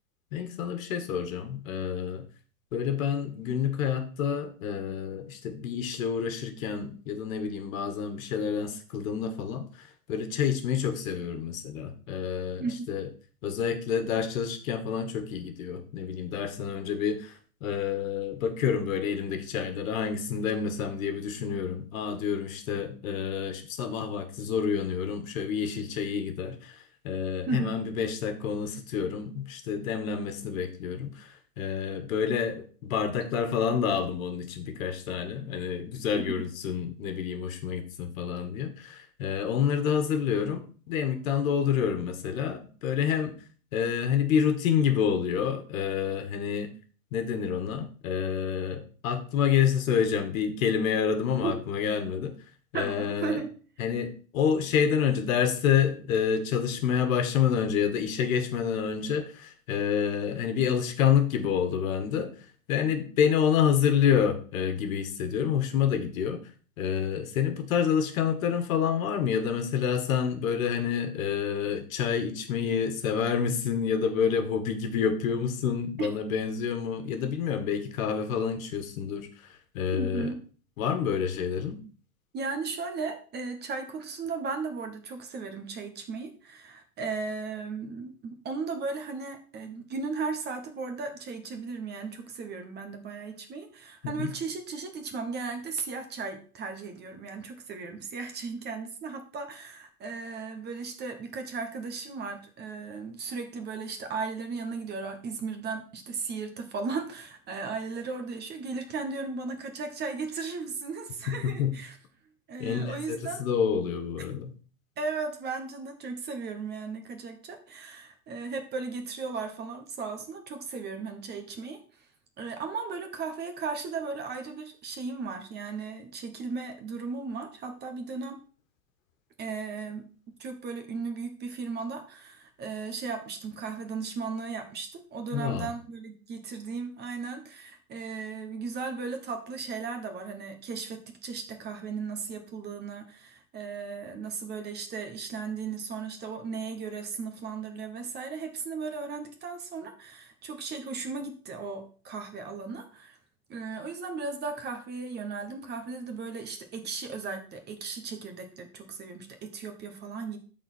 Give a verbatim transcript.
Peki sana bir şey soracağım. Ee, böyle ben günlük hayatta e, işte bir işle uğraşırken ya da ne bileyim bazen bir şeylerden sıkıldığımda falan böyle çay içmeyi çok seviyorum mesela. Ee, işte özellikle ders çalışırken falan çok iyi gidiyor. Ne bileyim dersten önce bir e, bakıyorum böyle elimdeki çaylara hangisini demlesem diye bir düşünüyorum. Aa diyorum işte e, şimdi sabah vakti zor uyanıyorum. Şöyle bir yeşil çay iyi gider. Ee, hemen bir beş dakika onu ısıtıyorum. İşte demlenmesini bekliyorum. Ee, böyle bardaklar falan da aldım onun için birkaç tane. Hani güzel görünsün, ne bileyim hoşuma gitsin falan diye. Ee, onları da hazırlıyorum. Demlikten dolduruyorum mesela. Böyle hem e, hani bir rutin gibi oluyor. Ee, hani ne denir ona? Ee, aklıma gelirse söyleyeceğim. Bir kelimeyi aradım ama aklıma gelmedi. Tamam. Ee, Hani o şeyden önce derste e, çalışmaya başlamadan önce ya da işe geçmeden önce e, hani bir alışkanlık gibi oldu bende. Ve hani beni ona hazırlıyor e, gibi hissediyorum. Hoşuma da gidiyor. E, senin bu tarz alışkanlıkların falan var mı? Ya da mesela sen böyle hani e, çay içmeyi sever misin? Ya da böyle hobi gibi yapıyor musun? Bana benziyor mu? Ya da bilmiyorum belki kahve falan içiyorsundur. Hı E, hı. Var mı böyle şeylerin? Yani şöyle, e, çay konusunda ben de bu arada çok severim çay içmeyi. Ee, Onu da böyle hani e, günün her saati bu arada çay içebilirim yani çok seviyorum ben de bayağı içmeyi. Hani böyle çeşit çeşit içmem. Genellikle siyah çay tercih ediyorum. Yani çok seviyorum siyah çayın kendisini. Hatta e, böyle işte birkaç arkadaşım var. E, sürekli böyle işte ailelerin yanına gidiyorlar. İzmir'den işte Siirt'e falan. E, aileleri orada yaşıyor. Gelirken diyorum bana kaçak çay getirir misiniz? E, En o lezzetlisi de yüzden o oluyor bu arada. evet bence de çok seviyorum yani kaçak çay. E, hep böyle getiriyorlar falan sağ olsunlar. Çok seviyorum hani çay içmeyi. E, ama böyle kahveye karşı da böyle ayrı bir şeyim var. Yani çekilme durumum var. Hatta bir dönem e, çok böyle ünlü büyük bir firmada e, şey yapmıştım. Kahve danışmanlığı yapmıştım. O Aa, dönemden böyle getirdiğim aynen e, güzel böyle tatlı şeyler de var. Hani keşfettikçe işte kahvenin nasıl yapıldığını, e, nasıl böyle işte işlendiğini, sonra işte o neye göre sınıflandırılıyor vesaire. Hepsini böyle öğrendikten sonra çok şey hoşuma gitti o kahve alanı. Ee, o yüzden biraz daha kahveye yöneldim. Kahvede de böyle işte ekşi, özellikle ekşi çekirdekleri çok seviyorum. İşte Etiyopya falan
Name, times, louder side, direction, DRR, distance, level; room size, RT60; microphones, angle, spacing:
voice 1, 0.3-2.2 2.7-9.6 10.1-13.0 13.4-17.3 17.6-26.8 27.0-31.3 31.6-40.6 40.9-43.3 43.7-46.7 47.1-52.3 52.7-53.4 53.8-62.3 62.7-66.4 66.8-79.3 79.8-80.3 80.8-81.8 94.0-94.3 111.3-111.7 112.6-114.5 135.3-135.7, left 7 dB, 60° left, 8 dB, 1.7 m, -28 dB
voice 2, 27.5-27.8 36.1-36.5 51.4-51.5 52.7-53.5 76.0-76.1 79.9-80.4 82.3-112.0 112.5-113.4 115.0-122.1 122.4-128.4 129.4-130.1 130.4-153.2 153.5-160.4, right 4 dB, 20° right, 6 dB, 1.2 m, -36 dB
12.5 x 4.3 x 4.5 m, 0.40 s
hypercardioid pair, 135°, 45 cm